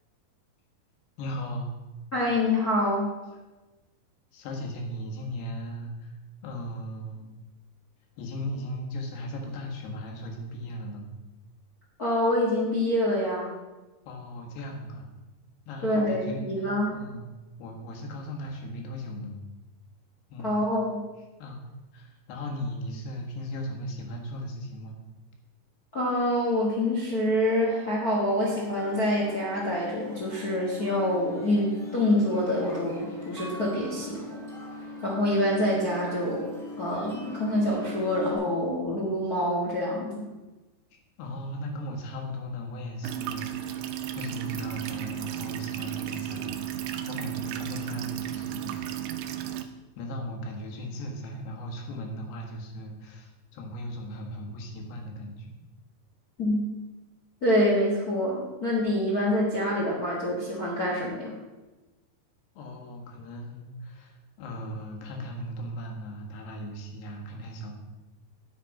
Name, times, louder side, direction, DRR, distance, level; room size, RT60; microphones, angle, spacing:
voice 1, 1.2-1.7 4.3-6.1 6.4-7.3 8.2-11.1 14.1-15.1 15.7-17.3 17.6-19.4 20.3-20.5 21.4-21.7 21.9-25.0 41.2-49.2 50.0-55.5 62.6-67.7, equal, 80° left, 1 dB, 3.7 m, -37 dB
voice 2, 2.1-3.1 12.0-13.5 15.8-17.0 20.4-21.0 25.9-34.2 35.0-36.5 36.8-40.2 56.4-56.6 57.4-61.3, left 1 dB, 50° left, -4 dB, 1.0 m, -26 dB
sound 1, 28.4-38.4, left 2 dB, ahead, 1.6 m, -41 dB
sound 2, 43.0-49.6, right 11 dB, 85° right, 2.7 m, -34 dB
9.7 x 8.4 x 5.4 m, 1.1 s
omnidirectional pair, 4.7 m